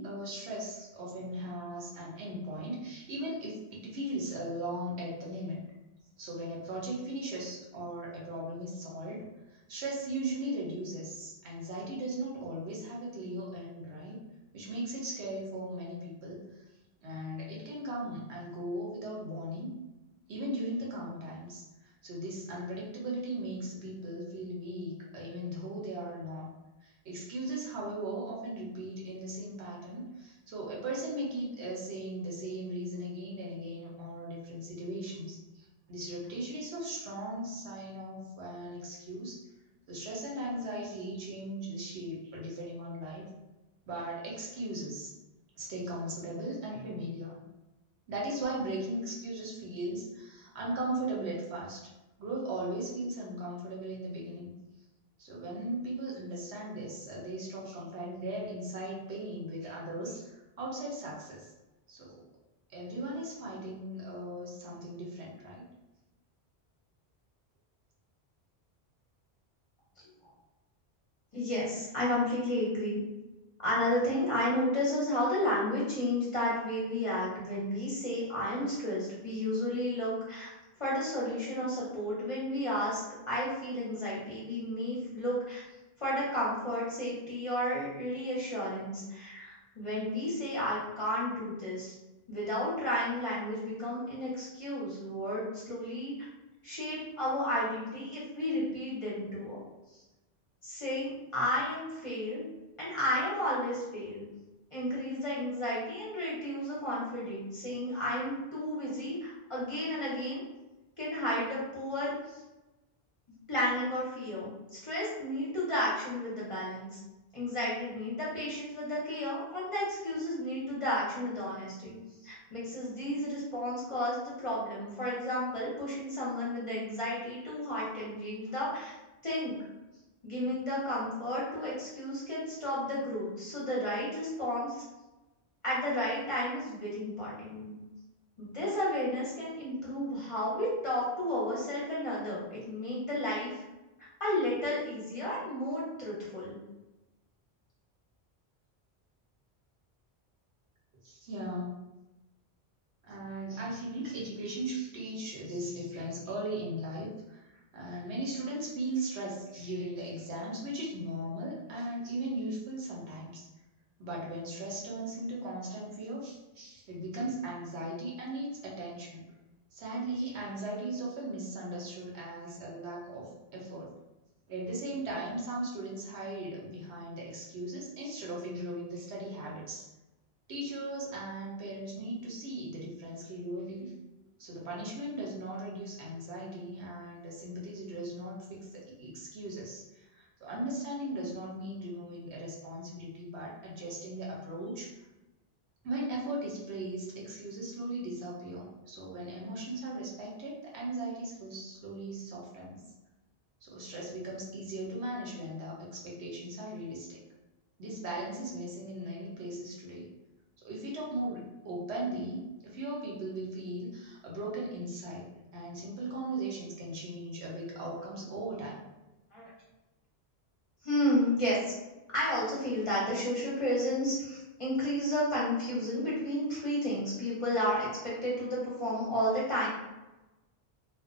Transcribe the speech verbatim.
uh, stress often has an endpoint, even if it feels uh, long at the moment. So, when a project finishes or a problem is solved, stress usually reduces. Anxiety does not always have a clear end, right? Which makes it scary for many people. And it can come and go without warning, even during the calm times. So, this unpredictability makes people feel weak, uh, even though they are not. Excuses, however, often repeat in the same pattern. So, a person may keep uh, saying the same reason again and again or different situations. This repetition is a strong sign of an excuse. The stress and anxiety change the shape depending on life, but excuses stay comfortable and familiar. That is why breaking excuses feels uncomfortable at first. Growth always feels uncomfortable in the beginning. So, when people understand this, uh, they stop comparing their inside pain with others' outside success. So, everyone is fighting uh, something different, right? Yes, I completely agree. Another thing I notice is how the language changed that way we act. When we say I am stressed, we usually look for the solution or support. When we ask I feel anxiety, we may f- look for the comfort, safety, or reassurance. When we say I can't do this without trying, language become an excuse. Words slowly shape our identity if we repeat them too, saying I am fail and I am always fail increase the anxiety and reduce the confidence. Saying I am too busy again and again can hide the poor planning or fear. Stress need to the action with the balance. Anxiety need the patience with the care, and the excuses need to the action with the honesty. Mixes these response cause the problem. For example, pushing someone with the anxiety too hard can change the thing. Giving the comfort to excuse can stop the growth. So the right response at the right time is very important. This awareness can improve how we talk to ourselves and other. It make the life a little easier and more truthful. Yeah. And I think education should teach this difference early in life. And many students feel stress during the exams, which is normal and even useful sometimes. But when stress turns into constant fear, it becomes anxiety and needs attention. Sadly, anxiety is often misunderstood as a lack of effort. At the same time, some students hide behind the excuses instead of improving the study habits. Teachers and parents need to see the difference clearly. So, the punishment does not reduce anxiety, and sympathy does not fix the e- excuses. So, understanding does not mean removing a responsibility but adjusting the approach. When effort is praised, excuses slowly disappear. So, when emotions are respected, the anxiety slow- slowly softens. So, stress becomes easier to manage when the expectations are realistic. This balance is missing in many places today. So, if we talk more openly, fewer people will feel a broken inside, and simple conversations can change a big outcomes over time. Hmm, yes. I also feel that the social presence increase the confusion between three things. People are expected to the perform all the time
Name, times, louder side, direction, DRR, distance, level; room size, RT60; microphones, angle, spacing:
voice 1, 0.0-5.6 6.2-14.2 14.5-16.4 17.0-19.7 20.3-26.5 26.8-39.4 39.9-43.3 43.9-45.1 45.6-47.4 48.1-51.9 52.2-54.5 55.2-61.5 61.9-62.3 62.7-65.6 151.0-151.8 153.0-163.5 164.0-169.2 169.7-173.9 174.5-179.9 180.5-183.9 184.4-194.9 195.8-202.8 203.6-207.2 207.8-210.1 210.6-215.3 215.5-218.8, right 1 dB, 85° right, -3 dB, 1.0 m, -38 dB
voice 2, 71.3-73.0 73.6-80.5 80.8-83.0 83.3-85.6 86.0-91.9 92.3-96.1 96.6-99.6 100.6-102.4 102.8-104.3 104.7-110.4 111.0-112.4 113.5-117.0 117.3-128.9 129.2-129.5 130.2-134.8 135.6-137.8 138.4-143.5 144.2-146.6 219.3-219.5 220.8-221.7 222.1-229.7, left 1 dB, 35° left, -7 dB, 0.6 m, -32 dB
2.4 x 2.1 x 2.4 m, 1.0 s
omnidirectional pair, 1.1 m